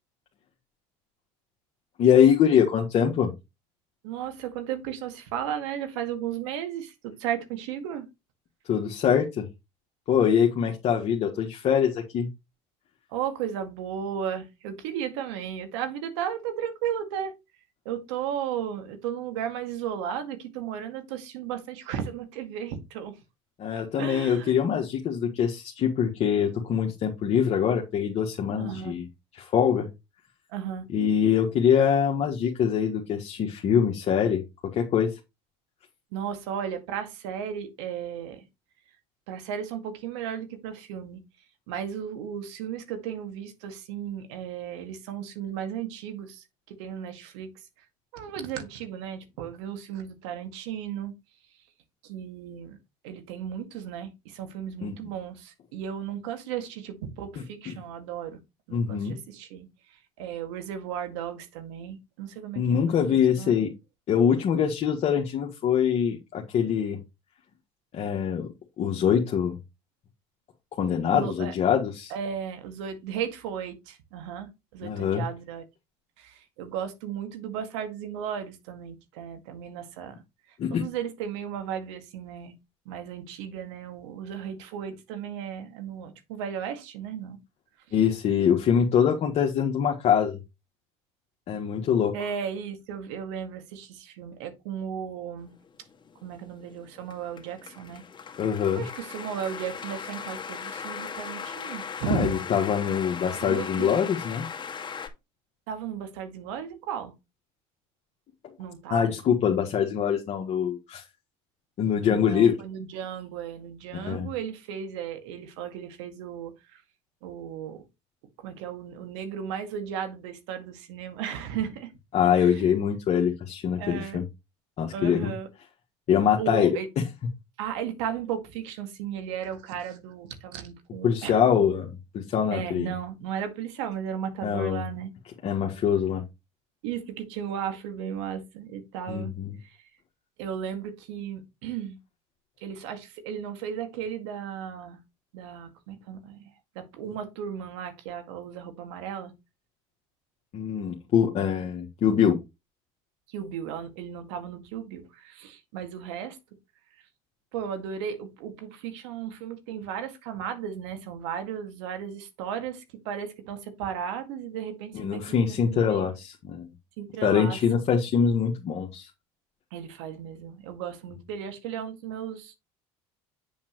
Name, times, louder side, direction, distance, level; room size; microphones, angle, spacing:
voice 1, 2.0-3.3 8.7-9.4 10.1-12.3 23.6-29.1 29.3-29.9 30.9-34.4 34.7-35.2 54.8-54.9 57.7-57.8 58.7-59.2 62.5-63.7 64.1-67.0 67.9-68.5 68.8-69.6 70.8-72.1 74.8-75.3 80.6-80.8 87.9-90.4 91.5-92.1 98.4-98.8 102.1-104.5 108.9-111.0 111.8-112.6 113.9-114.3 122.1-124.2 124.8-125.3 126.1-126.8 131.0-131.9 132.1-132.9 134.4-134.8 135.4-136.2 139.1-139.5 150.5-152.4 164.9-166.7 167.2-169.1, left 8 dB, 50° left, 1.6 m, -24 dB
voice 2, 4.0-8.1 13.1-17.3 17.9-23.2 23.7-24.5 28.6-29.0 30.5-30.8 36.1-38.4 39.3-41.2 41.7-47.7 48.1-51.1 52.0-52.8 53.0-58.4 58.7-63.7 71.1-71.5 72.1-75.6 76.2-80.2 80.7-82.5 82.9-87.4 87.9-88.0 92.1-95.5 96.2-98.0 98.7-102.4 103.3-103.9 105.7-107.1 108.6-109.2 112.1-116.8 117.2-117.8 118.4-121.9 122.2-122.7 123.8-124.2 124.9-125.5 126.3-126.9 127.6-131.8 132.5-135.1 136.8-139.3 139.6-139.9 140.4-142.0 142.6-145.0 145.3-146.4 146.8-149.3 153.3-156.4 157.5-165.4 165.7-166.1 167.0-167.6 169.7-172.5, right 8 dB, 85° right, 2.0 m, -35 dB
sound 1, 95.8-105.1, left 6 dB, 30° left, 1.9 m, -38 dB
7.5 x 7.2 x 3.1 m
supercardioid pair, 95°, 15 cm